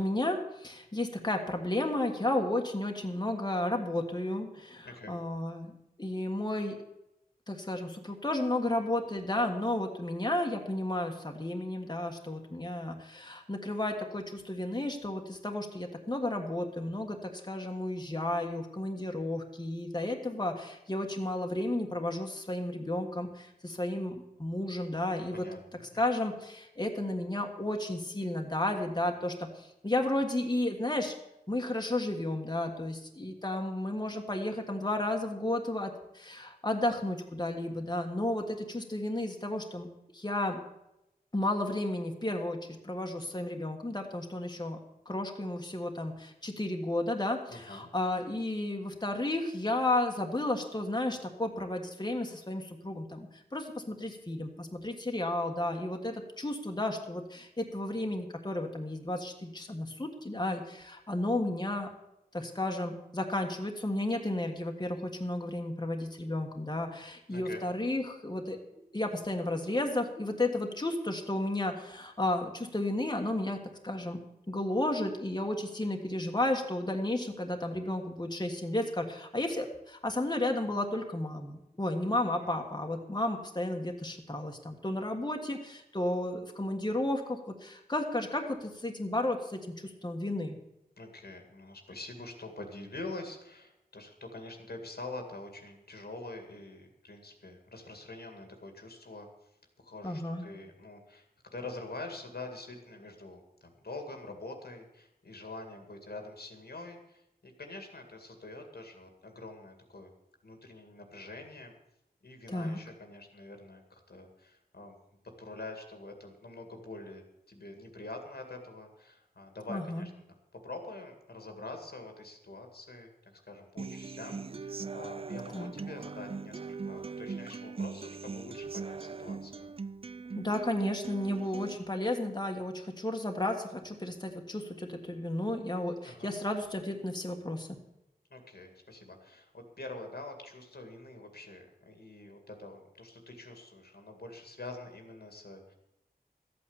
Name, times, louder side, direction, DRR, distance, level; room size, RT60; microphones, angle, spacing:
voice 1, 0.0-5.7 6.0-6.8 7.5-25.4 25.9-31.1 31.5-39.9 40.1-40.6 41.3-42.6 42.8-44.8 45.0-61.9 62.3-68.6 68.9-74.2 74.5-90.6 100.0-100.4 112.5-112.8 119.7-120.0 125.5-125.7 130.4-137.7, left 1 dB, 25° left, 2 dB, 1.5 m, -33 dB
voice 2, 4.8-5.2 25.3-26.0 47.5-47.9 67.3-67.7 82.4-82.6 91.0-99.3 99.8-101.3 101.5-110.1 110.4-111.7 112.2-115.0 115.4-120.3 120.6-129.7 136.0-136.3 138.3-145.7, left 2 dB, 80° left, 4 dB, 2.2 m, -45 dB
Human voice / Acoustic guitar, 123.8-131.8, right 4 dB, 35° right, 0.4 m, -40 dB
13.5 x 8.6 x 7.1 m, 0.89 s
wide cardioid pair, 65°, 16 cm